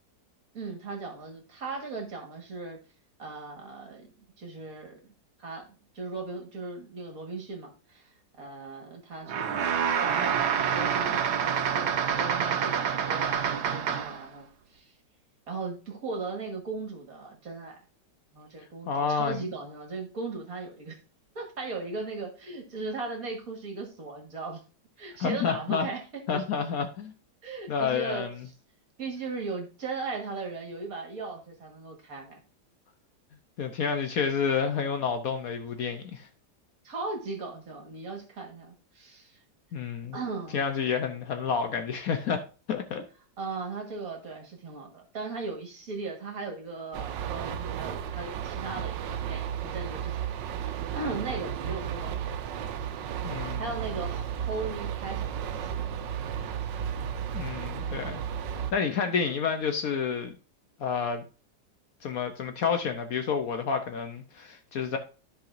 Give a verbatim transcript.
嗯，他讲的，他这个讲的是，呃，就是他就是罗宾，就是那个罗宾逊嘛，呃，他去然后获得那个公主的真爱，然后这个公主超级搞笑，这个公主她有一个，她有一个那个，就是她的内裤是一个锁，你知道吗？谁都打不开。那必须就是有真爱他的人有一把钥匙才能够开。这听上去确实是很有脑洞的一部电影，超级搞笑，你要去看一下。嗯，听上去也很很老感觉。啊，他这个对是挺老的，但是他有一系列，他还有一个，还有其他的电影在这个之前，那个不用说，还有那个 Holy Castle。嗯，对。那你看电影一般就是呃怎么怎么挑选呢？比如说我的话，可能就是在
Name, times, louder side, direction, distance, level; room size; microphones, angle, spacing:
voice 1, 0.5-2.8 3.2-4.1 4.4-5.0 5.4-5.7 5.9-9.6 10.0-10.4 10.7-14.9 15.5-17.8 18.3-21.0 21.4-24.6 25.0-26.2 27.4-28.3 29.0-32.4 36.8-39.4 40.1-40.6 43.4-52.3 53.6-56.0, right 3 dB, 55° right, 2.1 m, -38 dB
sound 1, 9.3-14.3, right 8 dB, 70° right, 1.4 m, -27 dB
voice 2, 18.9-19.5 25.2-25.9 26.3-27.1 27.7-28.3 33.6-36.3 39.7-40.2 40.5-42.4 42.7-43.0 53.2-53.6 57.3-58.2 58.5-60.4 60.8-61.2 62.0-65.0, left 6 dB, 65° left, 1.0 m, -29 dB
sound 2, 46.9-58.7, right 9 dB, 90° right, 1.3 m, -34 dB
13.5 x 4.9 x 2.6 m
omnidirectional pair, 1.9 m